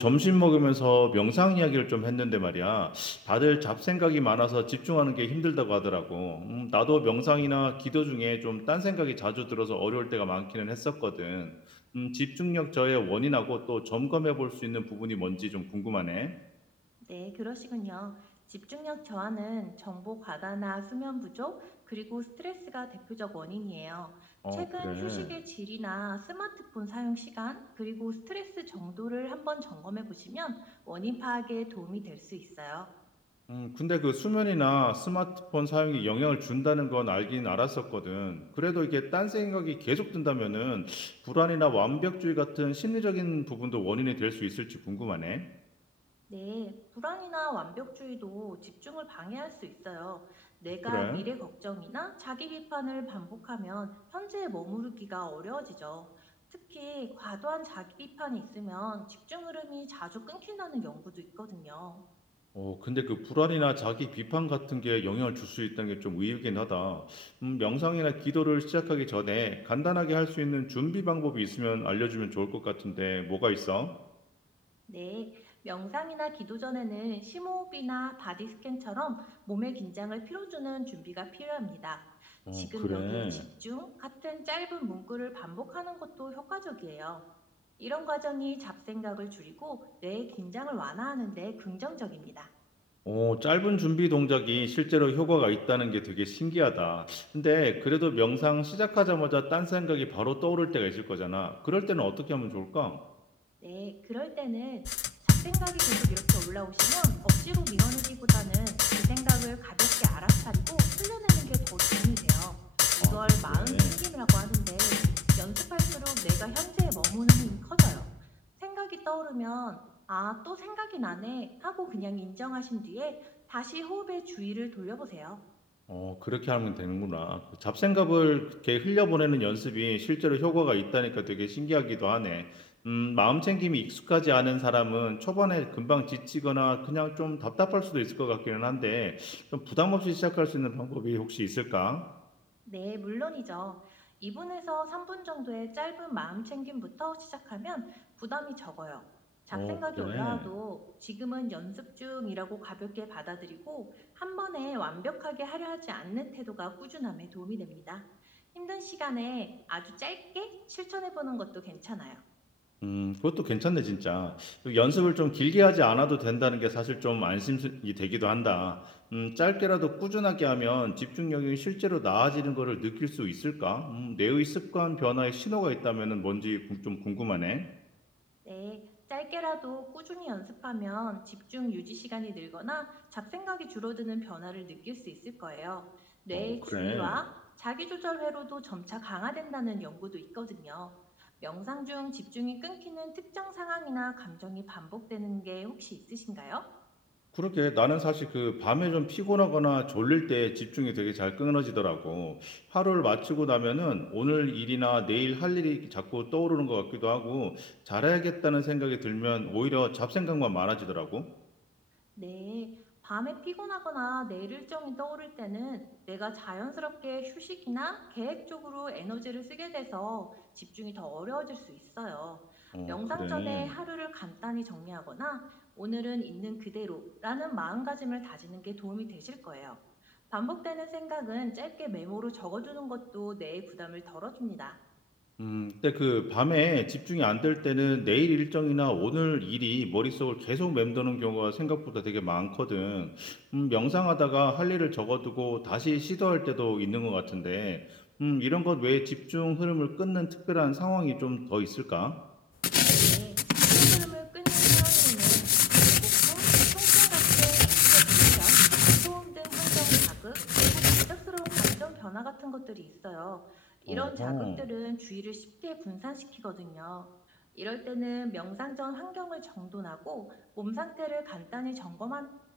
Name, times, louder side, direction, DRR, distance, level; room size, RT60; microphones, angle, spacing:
voice 1, 0.0-16.3 24.4-25.3 33.5-45.5 50.9-51.3 62.5-73.9 82.5-83.4 93.1-103.0 113.0-113.2 113.5-114.0 125.9-142.0 149.5-150.4 162.8-177.7 186.3-187.1 197.3-211.3 222.7-223.7 235.4-252.2 263.9-264.6, left 2 dB, 30° left, 8 dB, 1.0 m, -29 dB
voice 2, 17.1-32.9 46.3-62.0 74.9-87.2 87.8-92.5 103.6-112.6 113.0-115.0 115.4-118.0 118.6-119.8 120.1-125.4 142.7-149.0 149.5-153.9 154.2-162.2 178.5-178.8 179.1-187.3 187.6-190.9 191.2-196.7 212.2-212.7 213.0-215.8 216.1-220.3 220.6-225.4 225.8-229.8 230.0-234.8 253.0-255.5 255.8-258.6 259.0-272.3, right 1 dB, 10° right, 7 dB, 1.9 m, -39 dB
Otwo Drums track, 104.9-106.5 106.8-109.5 109.8-112.5 112.8-117.4 117.8-117.9, left 4 dB, 75° left, 1.0 m, -24 dB
sound 1, 252.6-254.1 254.5-259.1 259.4-261.7, left 9 dB, 55° left, 0.8 m, -22 dB
29.0 x 14.0 x 7.6 m, 0.94 s
head